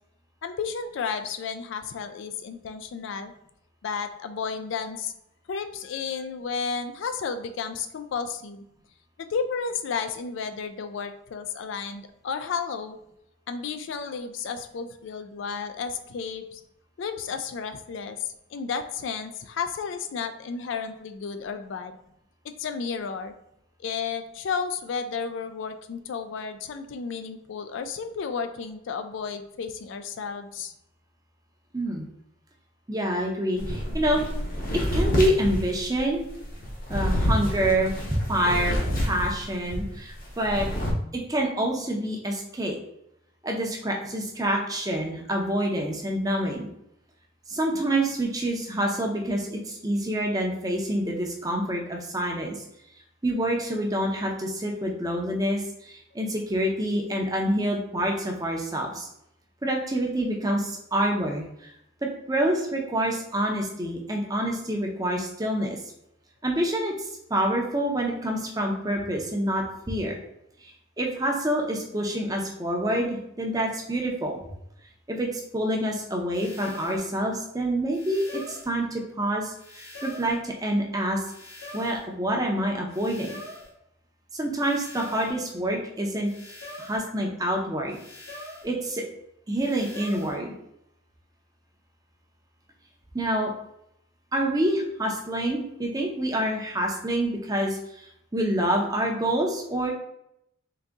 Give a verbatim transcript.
Ambition thrives when hustle is intentional, but avoidance creeps in when hustle becomes compulsive. The difference lies in whether the work feels aligned or hollow. Ambition leaves us fulfilled while escapes leaves us restless. In that sense, hustle is not inherently good or bad. It's a mirror. It shows whether we're working toward something meaningful or simply working to avoid facing ourselves. Yeah, I agree. You know, it can be ambition, uh, hunger, fire, passion, but it can also be escape, a distra- distraction, avoidance, and numbing. Sometimes we choose hustle because it's easier than facing the discomfort of silence. We work so we don't have to sit with loneliness, insecurity, and unhealed parts of ourselves. Productivity becomes armor, but growth requires honesty, and honesty requires stillness. Ambition is powerful when it comes from purpose and not fear. If hustle is pushing us forward, then that's beautiful. If it's pulling us away from ourselves, then maybe it's time to pause, reflect, and ask, well, what am I avoiding? Sometimes the hardest work isn't hustling outward, it's healing inward. Now, are we hustling? Do you think we are hustling because we love our goals, or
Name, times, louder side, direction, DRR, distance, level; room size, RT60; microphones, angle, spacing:
voice 1, 0.4-3.3 3.8-5.1 5.5-8.6 9.2-13.0 13.5-16.6 17.0-22.0 22.4-23.3 23.8-30.7, left 5 dB, 65° left, 8 dB, 0.3 m, -32 dB
voice 2, 31.7-32.1 32.9-34.3 34.7-36.2 36.9-38.8 39.0-40.7 41.1-42.8 43.4-46.7 47.5-52.6 53.2-59.1 59.6-61.7 62.0-65.8 66.4-70.2 70.6-70.7 71.0-74.4 75.1-81.2 81.7-83.4 84.3-86.3 86.8-88.0 88.6-89.0 89.5-90.5 93.1-93.5 94.3-99.9, right 1 dB, 20° right, 0 dB, 0.6 m, -27 dB
sound 1, 33.6-39.9 40.2-40.9, equal, 45° left, 0.9 m, -28 dB
sound 2, 76.3-77.1 77.9-78.7 79.6-80.4 81.2-82.1 82.9-83.7 84.6-85.4 86.2-87.1 87.9-88.7 89.6-90.4, left 1 dB, 80° left, 1.4 m, -43 dB
3.8 x 2.7 x 3.5 m, 0.79 s
head